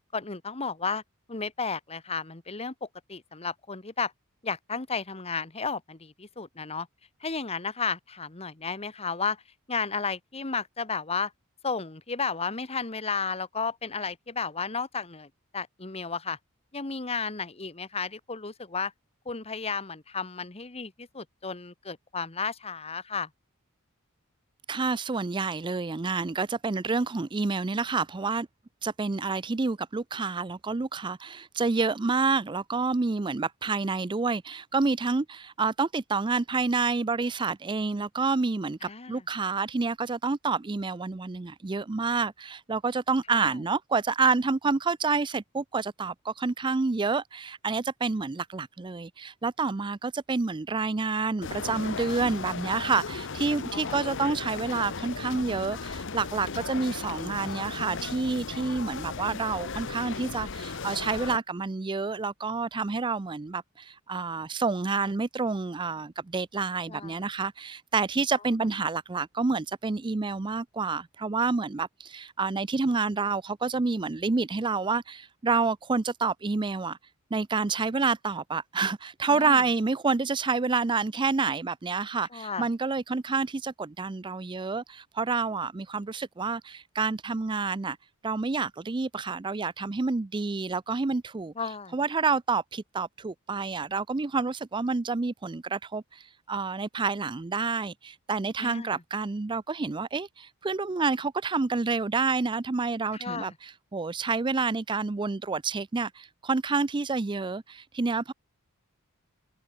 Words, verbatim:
ก่อนอื่นต้องบอกว่าคุณไม่แปลกเลยค่ะมันเป็นเรื่องปกติสำหรับคนที่แบบอยากตั้งใจทำงานให้ออกมาดีที่สุดนะเนาะถ้าอย่างงั้นน่ะค่ะถามหน่อยได้ไหมคะว่างานอะไรที่มักจะแบบว่าส่งที่แบบว่าไม่ทันเวลาแล้วก็เป็นอะไรที่แบบว่านอกจากเหนือจากอีเมลอะค่ะยังมีงานไหนอีกไหมคะที่คุณรู้สึกว่าคุณพยายามเหมือนทำมันให้ดีที่สุดจนเกิดความล่าช้าอะค่ะค่ะส่วนใหญ่เลยอะงานก็จะเป็นเรื่องของอีเมลนี่แหละค่ะเพราะว่าจะเป็นอะไรที่ดีลกับลูกค้าแล้วก็ลูกค้าจะเยอะมากแล้วก็มีเหมือนแบบภายในด้วยก็มีทั้งเอ่อต้องติดต่องานภายในบริษัทเองแล้วก็มีเหมือนกับลูกอาค้าทีเนี้ยก็จะต้องตอบอีเมลวันๆหนึ่งอะเยอะมากแล้วก็จะต้องอ่านค่ะเนาะกว่าจะอ่านทำความเข้าใจเสร็จปุ๊บกว่าจะตอบก็ค่อนข้างเยอะอันเนี้ยจะเป็นเหมือนหลักๆเลยแล้วต่อมาก็จะเป็นเหมือนรายงานประจำเดือนแบบเนี้ยค่ะ ที่อ๋ที่ก็จะต้องใช้เวลาค่อนข้างเยอะหลักๆก็จะมีสองงงานเนี้ยค่ะที่ที่เหมือนแบบว่าเราค่อนข้างที่จะเอ่อใช้เวลากับมันเยอะแล้วก็ทำให้เราเหมือนแบบอ่าส่งงานไม่ตรงอ่ากับ deadline แบบเนี้ยค่ะนะคะแต่ที่จะเป็นปัญหาหลักๆก็เหมือนจะเป็นอีเมลมากกว่าเพราะว่าเหมือนแบบอ่าในที่ทำงานเราเขาก็จะมีเหมือนลิมิตให้เราว่าเราอะควรจะตอบอีเมลอะในการใช้เวลาตอบอะเท่าไรอาไม่ควรที่จะใช้เวลานานแค่ไหนแบบเนี้ยค่ะ ค่ะมันก็เลยค่อนข้างที่จะกดดันเราเยอะ เพราะเราอะมีความรู้สึกว่าการทำงานน่ะเราไม่อยากรีบอะค่ะเราอยากทำให้มันดีแล้วก็ให้มันถูก ค่ะเพราะว่าถ้าเราตอบผิดตอบถูกไปอะเราก็มีความรู้สึกว่ามันจะมีผลกระทบเอ่อในภายหลังได้ แต่ในทางกลับอากันเราก็เห็นว่าเอ๊ะเพื่อนร่วมงานเขาก็ทำกันเร็วได้นะทำไมเราถึงค่ะแบบโอ้โฮใช้เวลาในการวนตรวจเช็กเนี่ยค่อนข้างที่จะเยอะทีเนี้ยพอ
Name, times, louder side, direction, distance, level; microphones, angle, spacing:
voice 1, 0.1-1.0 1.3-2.7 3.1-4.1 4.4-6.9 7.2-9.4 9.7-11.3 11.6-15.3 15.5-16.4 16.7-18.9 19.2-23.3 38.8-39.2 43.3-43.5 53.7-54.1 66.9-67.2 79.3-79.6 82.3-82.7 91.5-91.9 98.6-99.0 103.1-103.5, left 5 dB, 30° left, 1.3 m, -33 dB
voice 2, 24.7-28.5 28.8-77.0 77.3-88.0 88.2-108.3, right 4 dB, 20° right, 0.4 m, -28 dB
sound 1, 51.4-61.4, left 4 dB, 60° left, 1.1 m, -36 dB
head